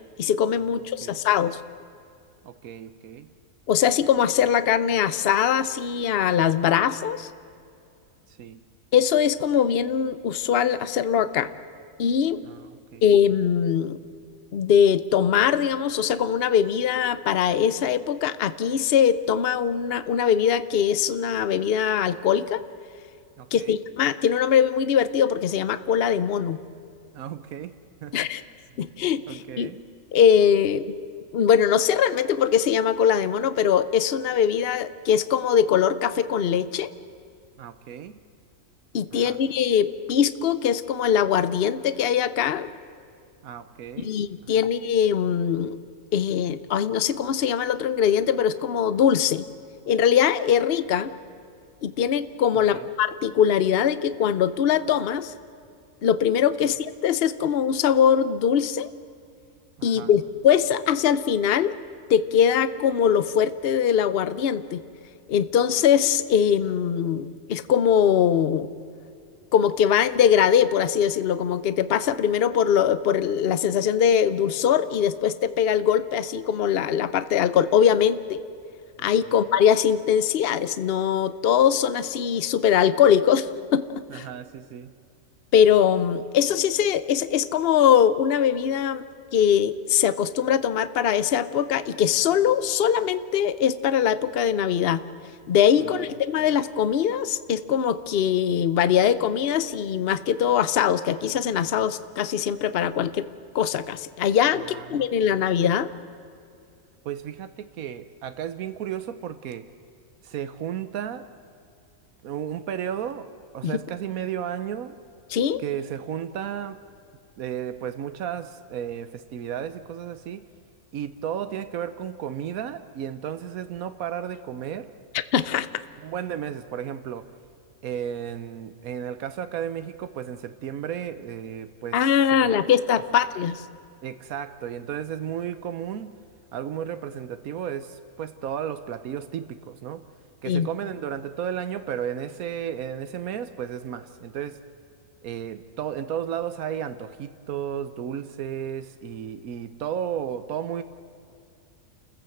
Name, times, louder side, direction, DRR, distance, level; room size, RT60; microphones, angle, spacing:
voice 1, 0.2-1.6 3.7-7.3 8.9-11.5 12.0-12.4 13.0-14.0 14.5-22.6 23.5-26.6 28.1-28.4 28.8-29.7 30.1-30.9 31.3-36.9 38.9-42.7 44.0-45.8 46.1-49.5 49.9-51.1 51.8-55.3 56.0-58.9 59.8-61.7 62.1-64.8 65.3-68.7 69.5-78.4 79.0-84.3 85.5-89.0 89.3-95.0 95.5-103.3 103.5-105.9 113.6-113.8 115.3-115.6 125.3-125.7 131.9-133.6 140.5-140.7, left 8 dB, 50° left, 14 dB, 0.9 m, -22 dB
voice 2, 2.4-3.3 8.3-8.6 12.4-13.0 23.4-23.8 27.1-28.3 29.3-29.8 37.6-38.2 39.1-39.4 43.4-44.2 44.4-44.5 52.5-52.9 56.6-56.7 59.8-60.1 79.2-79.4 84.1-84.9 95.8-96.0 96.4-96.5 104.6-105.4 107.0-109.7 110.2-111.3 112.2-115.0 115.6-116.8 117.4-120.5 120.9-124.9 126.0-127.3 127.8-132.0 132.3-132.6 134.0-136.2 136.5-140.0 140.4-144.6 145.2-150.8, right 9 dB, 90° right, 11 dB, 1.2 m, -34 dB
29.0 x 15.0 x 7.8 m, 2.5 s
omnidirectional pair, 1.5 m